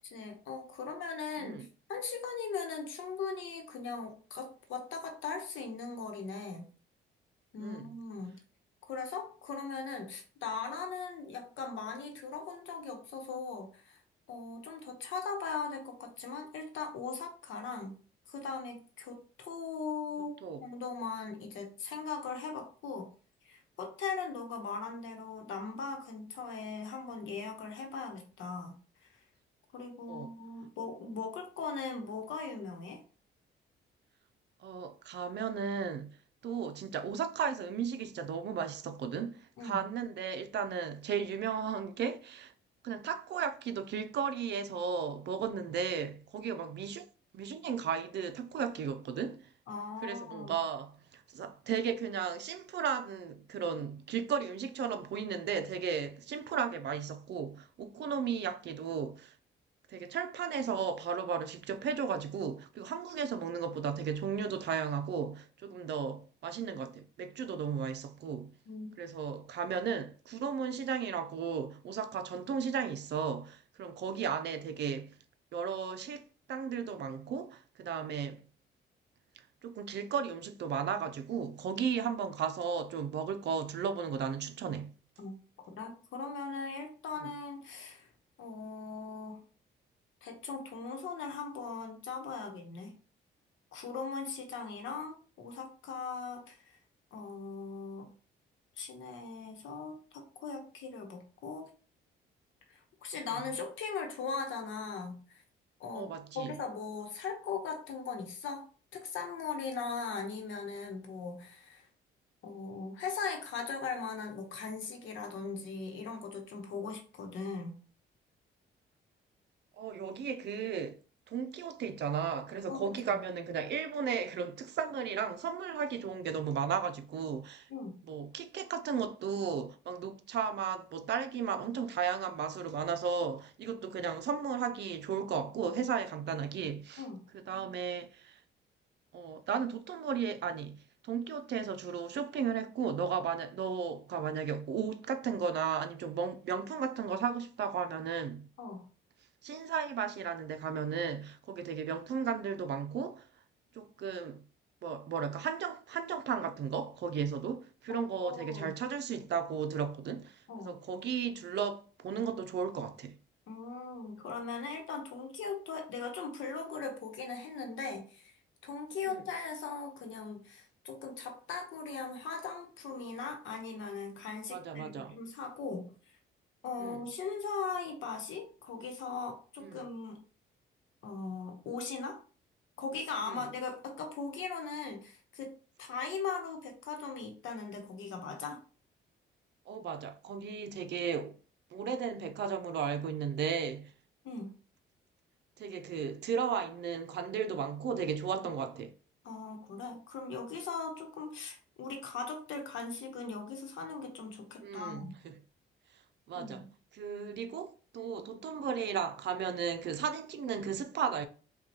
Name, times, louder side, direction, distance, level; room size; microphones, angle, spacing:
voice 1, 0.0-6.6 7.5-8.4 8.9-14.0 14.3-17.9 18.3-20.3 20.6-23.1 23.4-28.8 29.7-33.0 39.6-39.8 49.7-50.6 68.7-68.9 85.2-85.4 85.7-88.1 88.4-89.4 90.2-92.9 93.7-96.8 97.1-98.1 98.8-101.7 102.7-105.4 105.8-108.7 108.9-111.9 112.4-117.8 122.7-123.2 127.7-128.0 137.0-137.3 148.6-148.9 157.9-158.7 160.5-160.8 163.5-168.3 168.6-175.9 176.6-180.2 181.0-182.2 182.8-185.5 185.8-188.6 194.2-194.5 199.2-205.1 206.3-206.7, left 5 dB, 75° left, 1.0 m, -39 dB
voice 2, 7.6-7.9 20.4-20.6 30.1-30.3 34.6-36.1 36.4-42.5 42.8-47.0 47.3-49.4 50.0-59.3 59.9-68.5 69.0-75.1 75.5-76.2 76.5-78.4 79.6-84.9 87.2-87.3 103.3-103.4 105.9-106.6 119.8-121.0 121.3-127.7 128.0-137.1 137.3-138.4 139.1-148.5 149.4-153.3 153.7-154.4 154.8-163.1 169.1-169.2 174.5-175.2 176.8-177.0 179.6-179.8 183.4-183.5 189.7-191.4 191.7-193.9 195.6-198.9 204.6-205.1 206.3-206.7 206.9-211.3, right 7 dB, 60° right, 0.5 m, -35 dB
5.2 x 2.3 x 2.9 m
cardioid pair, 90°, 20 cm